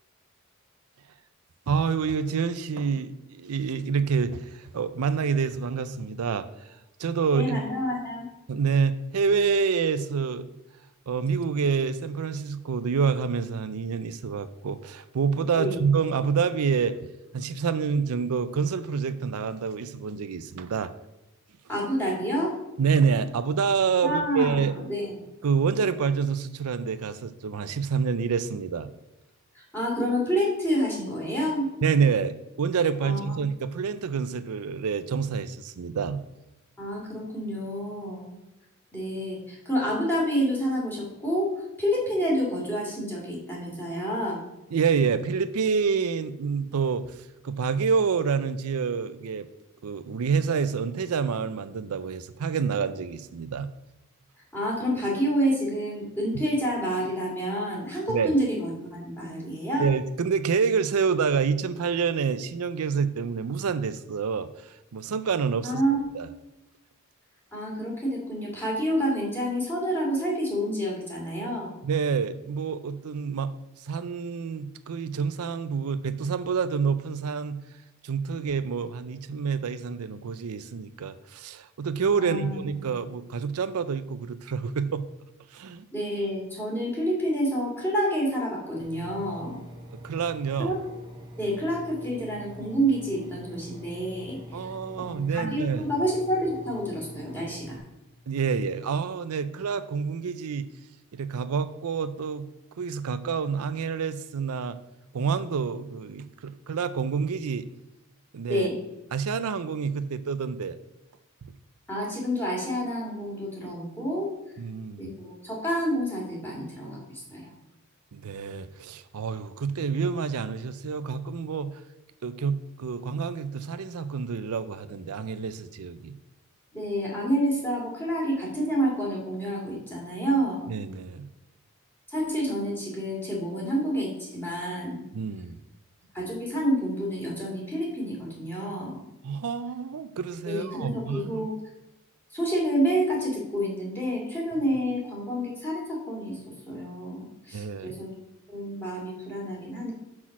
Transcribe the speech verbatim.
아유, 이거 재현 씨 이- 이- 이렇게 어, 만나게 돼서 반갑습니다. 저도 네, 안녕하세요. 네, 해외에서 어, 미국의 샌프란시스코도 유학하면서 한 이 년 있어봤고 무엇보다 네. 지금 아부다비에 한 십삼 년 정도 건설 프로젝트 나간다고 있어 본 적이 있습니다. 아부다비요? 네네, 아, 아부다비에 네. 그 원자력 발전소 수출하는 데 가서 좀 한 십삼 년 일했습니다. 아, 그러면 플랜트 하신 거예요? 네네. 원자력 아, 발전소니까 플랜트 건설에 종사했었습니다. 아, 그렇군요. 네. 그럼 아부다비에도 살아보셨고, 필리핀에도 거주하신 적이 있다면서요? 예예. 필리핀도 그 바기오라는 지역에 그 우리 회사에서 은퇴자 마을 만든다고 해서 파견 나간 적이 있습니다. 아, 그럼 바기오에 지금 은퇴자 마을이라면 한국 네. 분들이 거주하는 마을이에요? 예, 근데 계획을 세우다가 이천팔 년에 신용 경색 때문에 무산됐어. 뭐 성과는 아, 없었습니다. 아, 그렇게 됐군요. 바기오가 굉장히 서늘하고 살기 좋은 지역이잖아요. 네, 뭐 어떤 막 산 거의 정상 부근 백두산보다 더 높은 산 중턱에 뭐 한 이천 미터 이상 되는 고지에 있으니까 또 겨울에는 아, 보니까 뭐 가죽 잠바도 입고 그렇더라고요. 네. 저는 필리핀에서 클락에 살아봤거든요. 클락요. 클라크, 네, 클라크필드라는 공군기지에 있던 도시인데, 어, 어, 네네. 가기보다 훨씬 살기 좋다고 들었어요, 날씨가. 예, 예. 아, 네. 클락 공군기지 이렇게 가봤고 또 거기서 가까운 앙헬레스나 공항도 그 클- 클락 공군기지 네. 네. 아시아나 항공이 그때 뜨던데. 아, 지금도 아시아나 항공도 들어오고, 음. 그리고 저가 항공사들 많이 들어가고 있어요. 네. 아유, 그때 위험하지 않으셨어요? 가끔 뭐, 그, 겨- 그 관광객들 살인 사건도 일라고 하던데, 앙헬레스 지역이. 네, 앙헬레스하고 클락이 같은 생활권을 공유하고 있잖아요. 네네. 사실 저는 지금 제 몸은 한국에 있지만, 음. 가족이 사는 본부는 여전히 필리핀이거든요. 어, 그러세요? 네, 그래서 계속 소식을 매일같이 듣고 있는데 최근에 관광객 살인 사건이 있었어요. 네. 그래서 좀 마음이 불안하긴 하네요.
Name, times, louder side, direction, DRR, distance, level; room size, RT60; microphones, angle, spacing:
voice 1, 1.7-7.6 8.5-10.5 11.1-17.0 17.3-20.9 22.8-24.7 25.4-28.9 31.8-36.2 44.7-49.5 49.8-53.7 58.1-58.3 59.8-65.7 66.1-66.3 71.8-77.6 78.0-85.0 85.5-85.9 90.0-90.7 94.5-95.9 98.3-100.6 101.1-102.5 102.8-104.8 105.1-107.7 108.3-108.7 109.1-110.8 114.6-115.1 118.1-121.8 122.2-126.2 130.7-131.3 135.1-135.6 139.2-141.5 147.5-147.9, right 6 dB, 85° right, 12 dB, 0.5 m, -27 dB
voice 2, 7.3-8.3 15.6-15.8 21.7-22.5 24.0-25.2 29.5-31.7 33.0-33.4 36.8-38.3 38.9-44.4 54.5-59.9 65.6-66.0 67.5-71.8 82.2-82.8 85.9-89.6 90.6-90.8 91.4-94.7 95.0-97.8 108.5-108.8 111.9-114.3 115.0-117.5 126.7-130.7 132.1-135.0 136.1-139.0 140.5-141.5 142.3-148.1 148.5-149.9, equal, 10° left, -4 dB, 2.6 m, -28 dB
Engine, 88.8-97.8, equal, 20° right, 0.9 m, -44 dB
6.1 x 6.0 x 6.0 m, 0.96 s
head